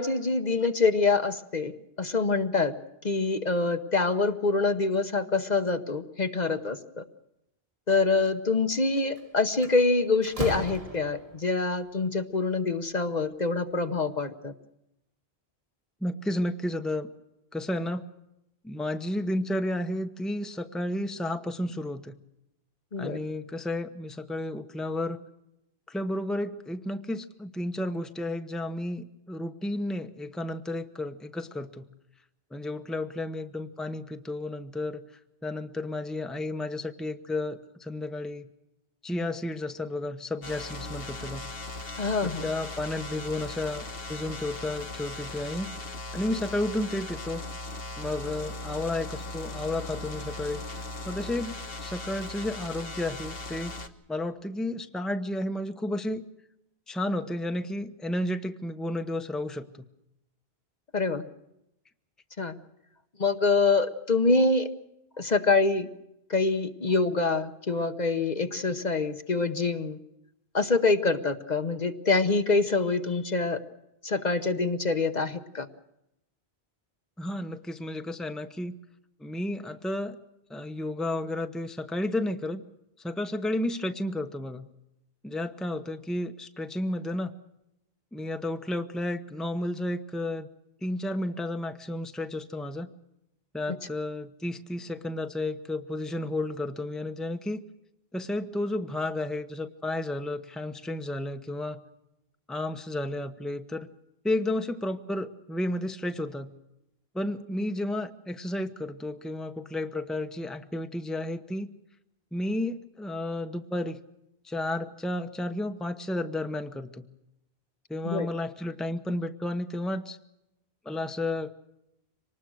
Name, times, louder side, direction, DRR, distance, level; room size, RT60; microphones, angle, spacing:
voice 1, 0.0-1.7 2.0-2.7 3.0-7.0 7.9-14.5 22.9-23.2 42.0-42.5 60.9-61.3 62.4-62.6 63.2-64.7 65.2-65.9 66.3-70.0 70.5-73.6 74.0-75.7 118.0-118.3, left 3 dB, 45° left, 9 dB, 1.1 m, -25 dB
Slam, 9.0-9.2 9.6-11.5, right 2 dB, 35° right, 1.9 m, -35 dB
voice 2, 16.0-17.1 17.5-18.0 18.6-22.2 23.0-25.2 25.9-31.9 32.5-35.0 35.4-38.5 39.0-41.5 42.2-45.7 46.1-47.4 48.0-50.6 51.1-51.6 51.8-53.8 54.1-56.2 56.9-59.9 77.2-78.7 79.2-80.2 80.5-82.6 83.0-84.7 85.2-87.3 88.1-90.5 90.8-92.9 93.5-97.6 98.1-101.8 102.5-103.9 104.2-106.5 107.1-111.7 112.3-114.0 114.4-117.0 117.9-120.2 120.8-121.5, left 1 dB, ahead, 7 dB, 0.9 m, -32 dB
sound 1, 40.4-53.9, left 2 dB, 65° left, 1.7 m, -38 dB
25.0 x 19.5 x 6.3 m, 0.86 s
omnidirectional pair, 1.0 m